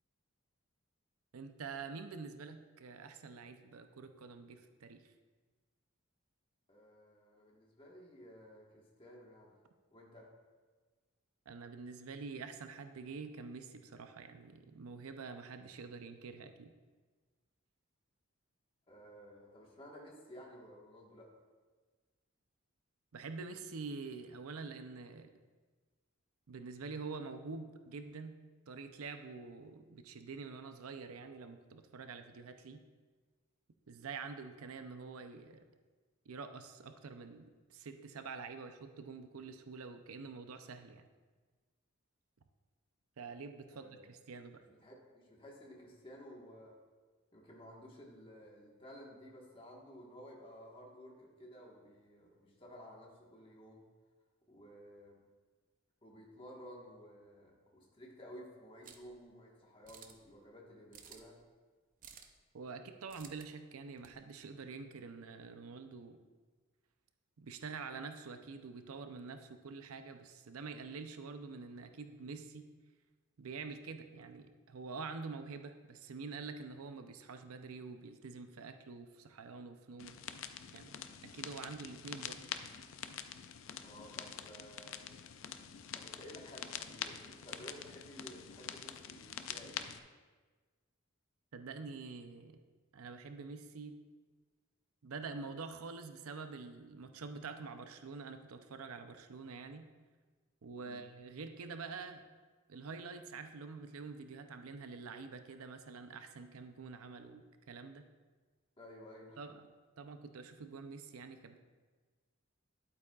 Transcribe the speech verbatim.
انت مين بالنسبة لك احسن لعيب كرة قدم جه في التاريخ؟ آه، انا بالنسبه لي آه، كريستيانو يعني. وانت؟ انا بالنسبة لي احسن حد جه كان ميسي بصراحة، يعني موهبة محدش يقدر ينكرها اكيد. آه، طب اشمعنى ميسي يعني ورونالدو لا؟ بحب ميسي اولا لان بالنسبة لي هو موهوب جدا، طريقة لعبه بتشدني من وانا صغير، يعني لما كنت بتفرج على فيديوهات ليه ازاي عنده امكانية ان هو ي- يرقص اكتر من ست سبع لعيبة ويحط جون بكل سهولة وكأن الموضوع سهل يعني. فليه بتفضل آه، كريستيانو مش بقى؟ بتحب مش بتحس ان كريستيانو آه، يمكن ما عندوش ال- التالنت دي، بس عنده ان هو يبقى هارد وركر كده وبي- وبيشتغل على نفسه كل يوم و... وبيتمرن و... وستريكت قوي في مواعيد نومه ومواعيد صحيانه وفي الوجبات اللي بياكلها. واكيد طبعا بلا شك، يعني ما حدش يقدر ينكر ان رونالدو بيشتغل على نفسه اكيد وبيطور من نفسه وكل حاجه، بس ده ما يقللش برضه من ان اكيد ميسي بيعمل كده. يعني هو اه عنده موهبه، بس مين قالك ان هو ما بيصحاش بدري وبيلتزم في اكله وفي صحيانه وفي نومه؟ يعني اكيد هو عنده الاتنين برضه. اه، طب آه، طب اسالك حاجه، انت انت طبيعتك بتحبي بتحب ميسي ازاي؟ صدقني انا بحب ميسي. بدأ الموضوع خالص بسبب الماتشات بتاعته مع برشلونه، انا كنت بتفرج على برشلونه يعني. امم وغير كده بقى الهايلايتس، عارف اللي هم بتلاقيهم فيديوهات عاملينها للعيبة كده، مثلا أحسن كام جون عملوا الكلام ده. ايوه ايوه. طبعا طبعا كنت بشوف اجوان ميسي، يعني كانت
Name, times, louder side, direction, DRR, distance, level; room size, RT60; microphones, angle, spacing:
voice 1, 1.3-5.1 11.5-16.7 23.1-25.3 26.5-28.4 28.7-32.8 33.9-35.6 36.3-41.0 43.2-44.6 62.5-66.2 67.4-72.6 73.4-80.2 80.7-81.0 81.3-82.4 91.5-92.6 92.9-93.9 95.0-99.9 100.6-102.2 102.7-108.0 109.4-109.6 110.0-111.6, right 4 dB, 85° right, 8 dB, 0.5 m, -46 dB
voice 2, 6.7-9.5 9.9-10.3 18.9-21.3 43.7-44.1 44.7-46.8 47.3-53.8 54.5-55.2 56.0-61.4 83.8-85.0 85.9-89.9 100.8-101.1 108.8-109.4, equal, 25° left, -2 dB, 1.4 m, -54 dB
sound 1, 58.8-59.1 59.8-60.3 60.9-61.4 62.0-62.4 63.1-63.5 64.0-64.2, right 7 dB, 40° right, 0.6 m, -55 dB
sound 2, 80.0-90.0, left 9 dB, 65° left, 0.4 m, -46 dB
11.0 x 8.3 x 2.4 m, 1.4 s
head